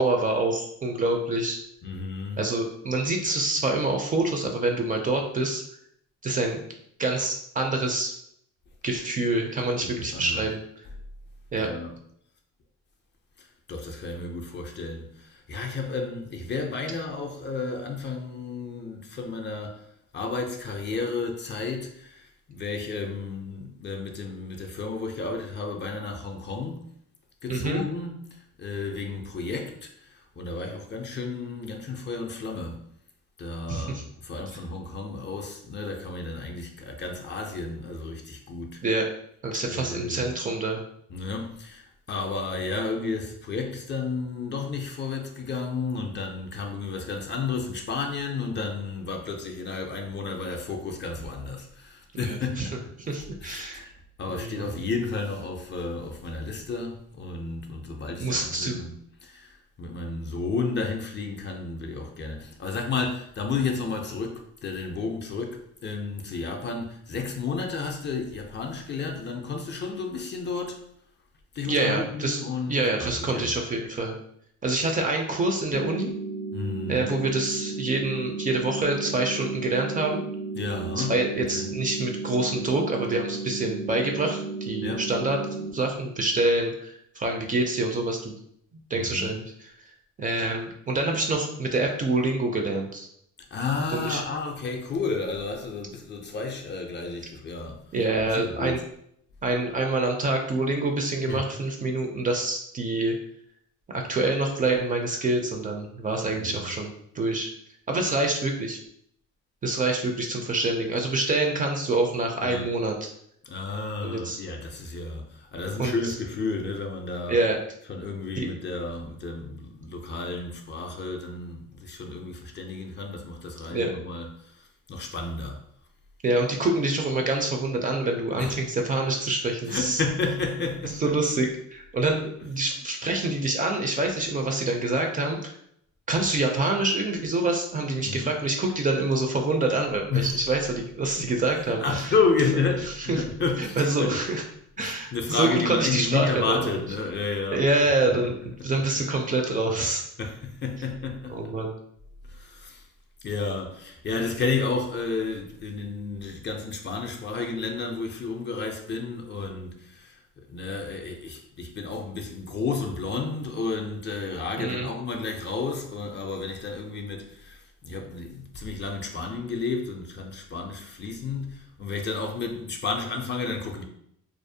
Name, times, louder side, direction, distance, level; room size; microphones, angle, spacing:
voice 1, 0.0-1.6 2.4-5.6 6.2-6.6 7.0-8.1 8.8-10.6 11.5-11.7 27.5-27.8 33.7-34.0 38.8-39.1 39.4-40.8 52.2-52.7 53.0-53.9 54.3-54.7 58.2-58.8 71.6-72.4 72.7-74.1 74.6-76.1 76.9-80.2 81.0-85.4 85.7-88.4 88.9-89.7 90.2-93.1 93.9-94.2 97.9-98.8 99.4-103.2 103.9-107.5 107.9-108.8 109.6-113.1 114.0-114.4 115.8-116.1 117.3-117.6 118.4-118.5 123.7-123.9 126.2-130.0 131.0-135.6 136.1-142.1 142.9-143.2 143.6-144.4 144.8-146.8 147.5-150.0 151.3-151.7 164.6-164.9, right 2 dB, 30° right, 0.4 m, -26 dB
voice 2, 1.8-2.4 9.8-10.4 11.6-11.9 13.4-19.8 20.1-26.9 27.4-32.8 33.4-38.8 39.7-40.3 41.1-52.7 53.4-53.9 54.2-58.9 59.2-70.8 71.5-73.6 76.5-77.1 80.6-81.2 81.5-81.7 84.8-85.1 88.9-89.4 93.5-97.8 98.2-98.8 101.2-101.4 106.3-106.7 112.4-112.7 113.4-117.4 117.9-125.6 128.4-128.5 129.7-131.2 138.0-138.3 140.1-140.4 141.2-144.2 144.8-147.6 148.1-148.3 148.8-148.9 150.2-151.6 152.3-152.8 153.2-173.8, left 4 dB, 40° left, 0.4 m, -32 dB
sound 1, 75.7-85.7, right 3 dB, 75° right, 0.7 m, -34 dB
2.5 x 2.0 x 2.6 m
cardioid pair, 90°, 30 cm